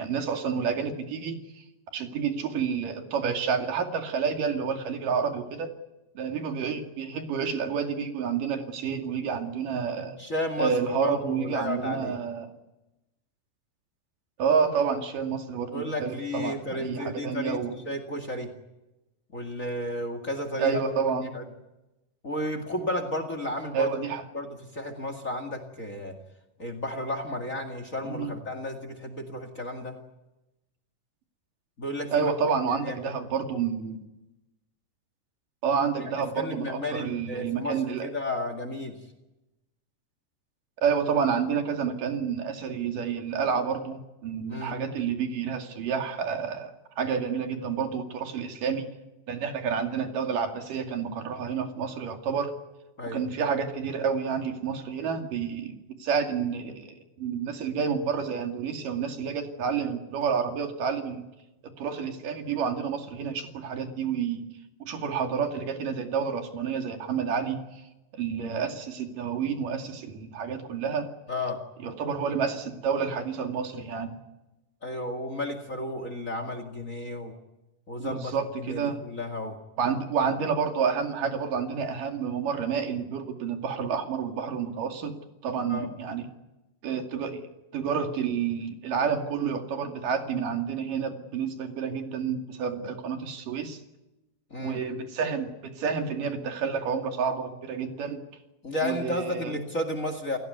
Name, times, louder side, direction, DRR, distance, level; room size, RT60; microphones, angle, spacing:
voice 1, 0.0-1.6 1.9-5.7 6.2-10.2 10.6-12.5 14.4-17.7 20.6-21.3 23.7-24.2 28.0-28.3 32.1-34.0 35.6-38.1 40.8-48.9 49.3-52.5 53.1-61.3 61.6-64.4 64.8-67.6 68.1-71.1 71.8-74.2 78.0-79.0 79.8-85.1 85.4-86.3 86.8-87.4 87.7-93.8 94.6-98.2 98.8-99.5, right 6 dB, 80° right, 5 dB, 4.0 m, -29 dB
voice 2, 10.2-10.7 11.0-12.2 15.7-18.5 19.3-20.8 21.3-21.4 22.2-23.9 24.3-26.2 26.6-29.9 31.8-32.3 32.8-33.0 36.4-38.9 44.5-44.7 53.0-53.2 71.3-71.6 74.8-77.3 77.9-79.6 85.7-85.9 94.5-94.8 98.6-100.4, left 1 dB, 30° left, 9 dB, 2.1 m, -33 dB
29.0 x 16.5 x 9.4 m, 0.97 s
omnidirectional pair, 3.7 m